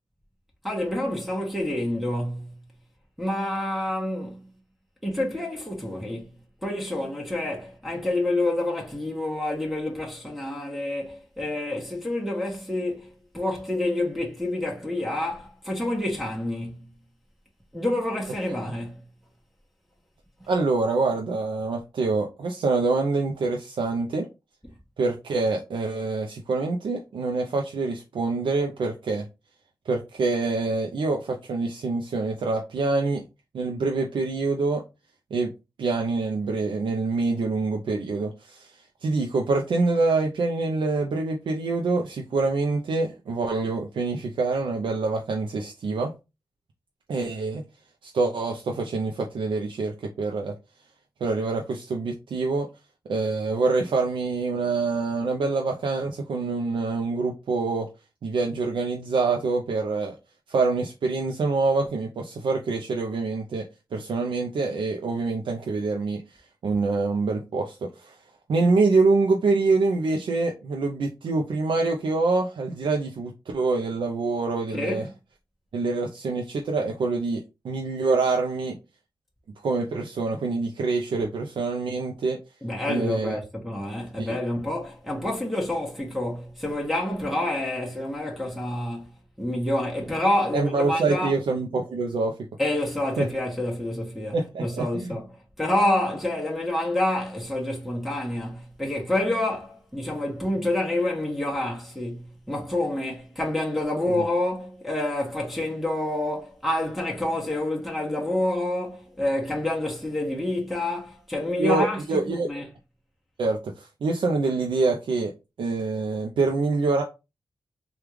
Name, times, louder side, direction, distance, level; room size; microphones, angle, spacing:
voice 1, 0.6-2.6 3.2-4.4 5.0-6.4 6.6-16.9 17.7-19.0 74.7-75.0 82.6-91.3 92.6-112.7, left 1 dB, 5° right, 0.9 m, -28 dB
voice 2, 20.5-24.3 25.0-29.3 29.9-33.2 33.5-34.8 35.3-35.5 35.8-46.1 47.1-47.6 48.0-50.5 51.2-52.7 53.1-57.9 58.2-60.1 60.5-63.6 63.9-66.2 66.6-68.2 68.5-75.0 75.7-78.7 79.6-82.4 82.9-83.4 84.2-84.3 90.5-92.3 93.2-93.3 94.3-95.2 111.6-112.5 113.4-115.3 115.6-117.0, right 3 dB, 85° right, 0.5 m, -25 dB
3.4 x 2.3 x 3.0 m
wide cardioid pair, 75°, 8 cm